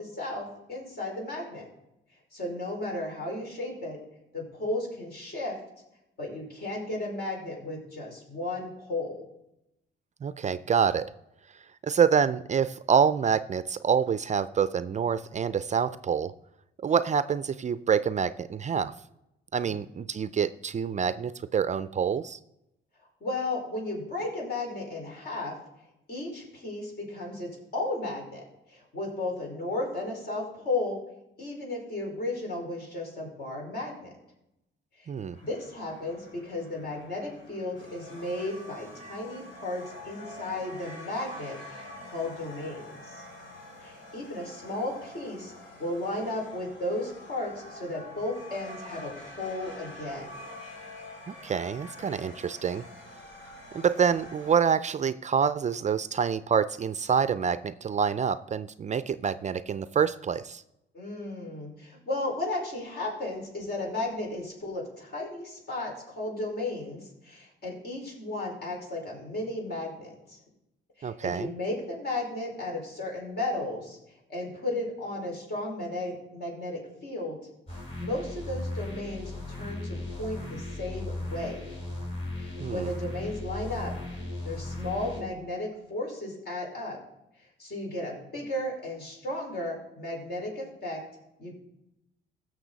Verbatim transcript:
the south inside the magnet. So no matter how you shape it, the poles can shift, but you can't get a magnet with just one pole. Okay, got it. So then, if all magnets always have both a north and a south pole, what happens if you break a magnet in half? I mean, do you get two magnets with their own poles? Well, when you break a magnet in half, each piece becomes its own magnet with both a north and a south pole, even if the original was just a bar magnet. Hmm, This happens because the magnetic field is made by tiny parts inside the magnet called domains. Even a small piece will line up with those parts so that both ends have a pole again. okay, that's kind of interesting. But then, what actually causes those tiny parts inside a magnet to line up and make it magnetic in the first place? Mm. Well, what actually happens is that a magnet is full of tiny spots called domains, and each one acts like a mini magnet. If you Okay. make the magnet out of certain metals and put it on a strong magnetic magnetic field, most of those domains turn to point the same way. When Hmm. the domains line up, their small magnetic forces add up. So you get a bigger and stronger magnetic effect. You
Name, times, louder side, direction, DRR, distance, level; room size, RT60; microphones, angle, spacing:
voice 1, 0.0-1.7 2.3-4.0 4.3-5.5 6.2-9.2 19.6-19.8 23.2-25.6 26.1-28.4 28.7-31.0 31.4-34.1 35.0-35.1 35.4-43.2 43.8-45.5 45.8-50.3 60.9-70.4 71.0-74.0 74.3-77.4 78.0-81.7 82.3-83.9 84.4-87.0 87.6-91.0 91.4-91.5, left 2 dB, 55° left, -1 dB, 4.8 m, -34 dB
voice 2, 10.2-11.1 11.8-16.3 16.8-18.9 19.5-22.4 35.1-35.4 51.3-52.8 53.7-60.6 71.0-71.5 82.6-82.9, right 7 dB, 35° right, 14 dB, 0.4 m, -26 dB
sound 1, 35.3-54.6, left 1 dB, 85° left, 3.5 m, -46 dB
sound 2, 77.7-85.2, left 2 dB, 30° left, 4.2 m, -36 dB
16.0 x 6.5 x 4.0 m, 0.86 s
cardioid pair, 90°, 20 cm